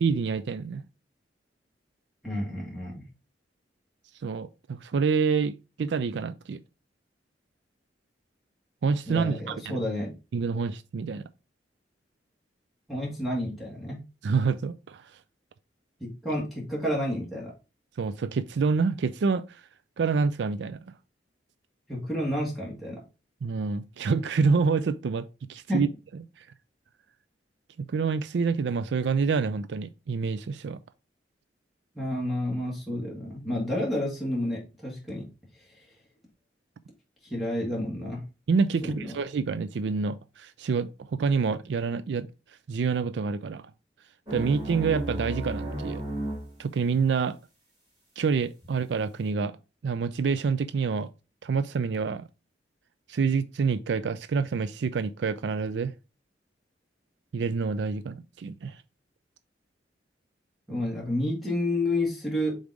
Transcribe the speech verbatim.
ピーディーにやりたいのね。うんうんうん。そう。それいけたらいいかなっていう。本質いや、なんですかみたいな。そうだね。リングの本質みたいな。本質何みたいなね。そうそう。結果、結果から何みたいな。そうそう。結論な。結論からなんですかみたいな。極論なんすかみたいな。うん。極論はちょっとま、行き過ぎだね。極論は行き過ぎだけど、まあそういう感じだよね、本当に。イメージとしては。まあまあまあ、そうだよな。まあ、だらだらするのもね、確かに嫌いだもんな。みんな結局忙しいからね、自分の仕事、他にもやらな、や、重要なことがあるから。だからミーティングがやっぱ大事かなっていう。特にみんな距離あるから国が。だからモチベーション的にを保つためには、数日にいっかいか、少なくともいっしゅうかんにいっかいは必ず入れるのが大事かなっていうね。なんかミーティングにする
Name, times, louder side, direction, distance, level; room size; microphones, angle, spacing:
voice 1, 0.0-0.8 4.2-6.6 8.8-9.8 10.3-11.2 14.2-15.0 18.0-19.6 20.0-20.8 23.4-25.9 27.9-30.8 38.5-42.3 42.7-43.6 44.3-46.0 46.6-47.4 48.2-49.6 49.8-51.1 51.4-52.2 53.1-55.9 57.3-58.8, right 5 dB, 70° right, 0.4 m, -27 dB
voice 2, 2.2-3.0 9.1-10.1 12.9-14.0 16.0-17.5 21.9-23.0 25.7-25.8 32.0-35.2 37.2-38.2 38.8-39.2 60.7-62.6, left 1 dB, ahead, 1.8 m, -30 dB
sound 1, 44.2-46.5, right 1 dB, 25° right, 3.0 m, -33 dB
5.2 x 3.9 x 4.7 m
head